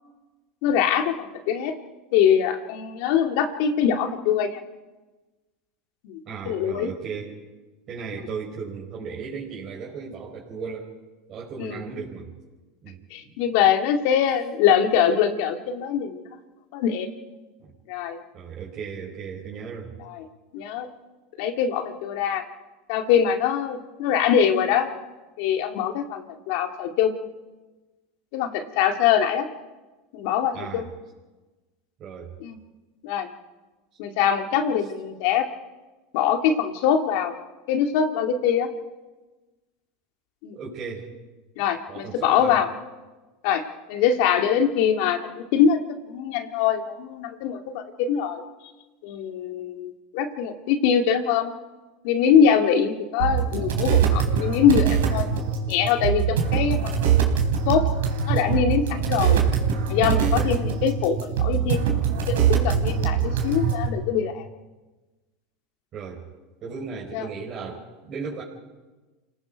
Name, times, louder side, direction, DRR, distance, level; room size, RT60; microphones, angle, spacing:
voice 1, 0.6-1.7 2.1-4.6 6.0-6.9 11.6-11.8 13.1-16.2 16.7-17.1 17.9-18.2 20.5-20.9 21.4-22.4 22.9-24.9 25.4-27.2 28.3-29.5 30.1-30.9 32.4-32.6 33.0-33.3 34.0-35.5 36.1-37.4 37.7-38.7 40.4-40.6 41.6-42.7 43.4-43.6 43.9-48.4 49.0-51.5 52.0-55.3 55.7-56.9 57.7-57.9 58.3-59.4 59.9-62.0 62.3-64.4 67.1-67.3, left 8 dB, 65° left, 5 dB, 2.1 m, -23 dB
voice 2, 6.2-7.3 7.9-10.9 11.3-12.3 12.8-13.3 17.6-17.7 18.3-19.9 30.5-30.9 32.0-32.3 40.5-41.1 41.9-42.6 65.9-66.3 66.6-68.4, right 5 dB, 40° right, -5 dB, 4.7 m, -36 dB
sound 1, 53.2-63.9, right 7 dB, 85° right, 3.8 m, -23 dB
28.5 x 18.0 x 5.2 m, 1.2 s
supercardioid pair, 110°, 0 cm